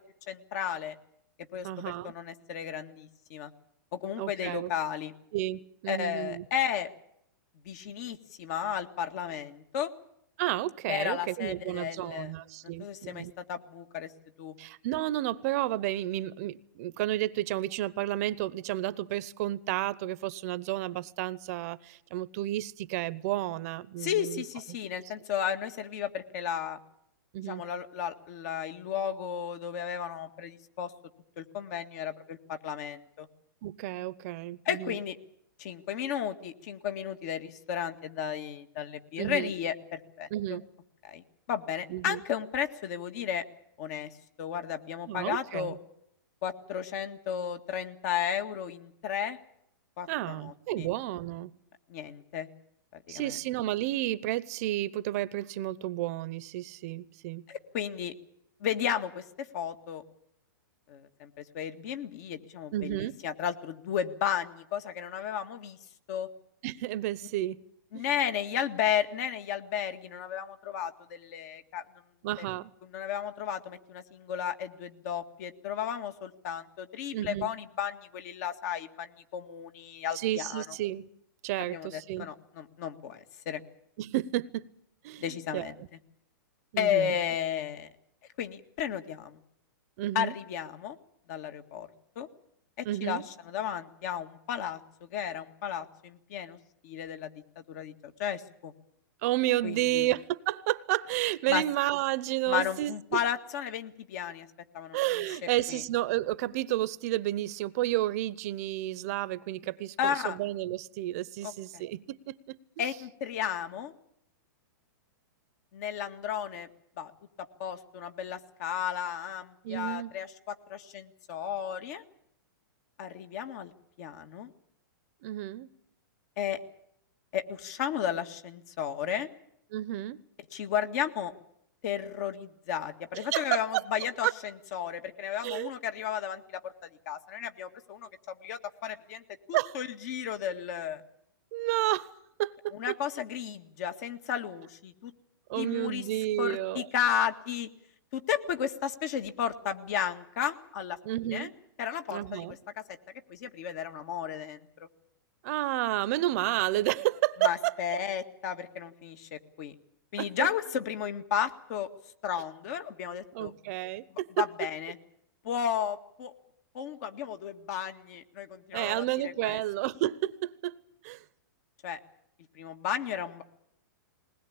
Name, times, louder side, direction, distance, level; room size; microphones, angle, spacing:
voice 1, 0.3-1.0 1.5-3.5 3.9-5.1 5.9-6.9 7.6-9.9 10.9-12.3 12.6-14.1 14.4-14.6 24.0-26.8 27.5-30.9 31.4-33.3 34.7-35.2 35.6-40.6 41.0-43.4 43.8-44.1 44.4-45.8 46.4-49.4 50.0-50.9 51.9-52.5 52.9-53.4 57.5-58.1 58.6-60.0 60.9-65.8 66.1-66.3 67.9-71.8 72.4-72.5 72.9-80.6 81.6-83.6 85.2-85.7 86.8-87.9 88.4-89.4 90.2-91.0 91.3-91.9 92.2-92.3 93.0-96.6 96.8-97.4 97.7-98.7 99.6-100.1 101.5-101.6 102.5-104.5 104.7-105.4 105.7-105.8 110.0-110.4 111.4-111.8 112.8-113.9 115.7-116.7 117.0-117.1 117.4-122.0 123.0-123.7 124.0-124.5 126.4-126.6 127.3-129.3 130.5-131.3 131.8-134.3 134.7-136.7 137.1-139.2 139.5-141.0 142.8-145.1 145.6-146.0 146.4-147.7 148.1-151.0 151.3-151.5 151.8-152.6 152.9-153.0 153.3-154.9 157.4-159.3 159.6-159.7 160.1-161.9 162.2-163.5 164.4-165.0 165.4-166.3 166.7-169.6 171.8-172.0 172.5-173.4, left 9 dB, 50° left, 1.9 m, -33 dB
voice 2, 1.6-2.1 4.2-4.7 5.3-6.5 10.4-13.3 14.6-24.4 27.3-27.6 33.6-35.0 39.2-39.5 40.3-40.7 41.9-42.2 45.1-45.8 50.1-51.5 53.1-57.5 62.7-63.2 66.6-67.6 67.9-68.0 72.2-72.7 77.1-77.5 80.1-81.1 81.4-82.3 84.0-84.7 85.0-85.7 86.7-87.1 90.0-90.3 92.8-93.2 99.2-103.2 104.9-112.9 119.6-120.1 125.2-125.7 129.7-130.2 133.1-133.8 134.2-134.3 135.4-135.7 139.5-139.8 141.5-142.1 142.4-142.7 145.5-146.9 151.0-151.5 152.1-152.6 155.4-158.0 160.2-160.5 163.3-164.3 168.7-170.8 171.0-171.2, right 15 dB, 45° right, 0.9 m, -31 dB
20.5 x 20.0 x 8.7 m
hypercardioid pair, 140°, 11 cm